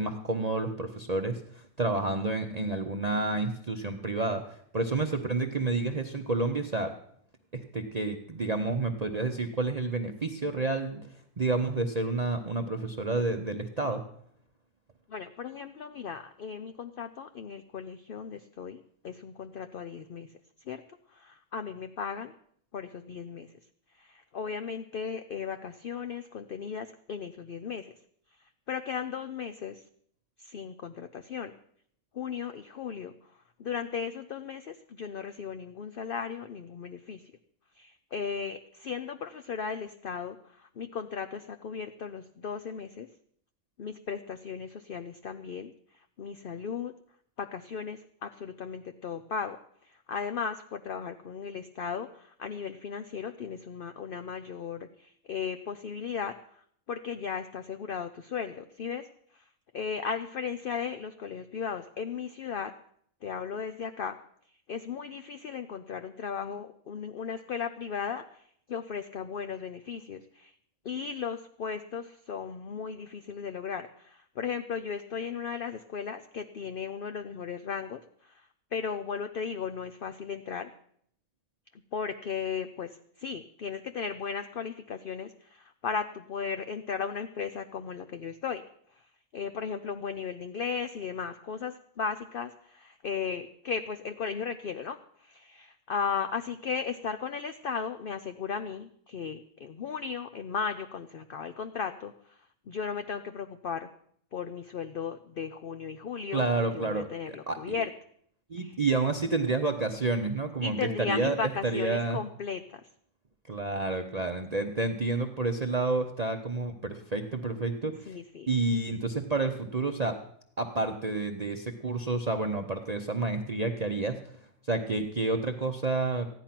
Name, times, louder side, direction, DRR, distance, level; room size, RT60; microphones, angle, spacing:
voice 1, 0.0-6.9 7.5-11.1 11.4-14.0 106.3-107.1 107.5-107.6 108.5-112.2 113.5-118.2 118.5-120.1 120.6-124.2 124.7-126.3, right 3 dB, 35° right, 4 dB, 0.8 m, -29 dB
voice 2, 15.1-20.3 20.7-20.8 21.1-22.3 22.7-23.5 24.0-27.9 28.7-29.8 30.4-31.5 32.1-33.1 33.6-37.2 37.8-43.1 43.8-45.7 46.2-46.9 47.4-49.6 49.8-59.1 59.3-59.5 59.7-62.7 63.2-64.2 64.7-70.5 70.8-80.7 81.7-88.6 89.3-103.9 104.3-106.4 106.7-107.9 108.6-108.8 110.6-112.8 118.1-118.5, left 6 dB, 55° left, 9 dB, 0.6 m, -36 dB
15.0 x 10.5 x 5.8 m, 0.65 s
omnidirectional pair, 1.5 m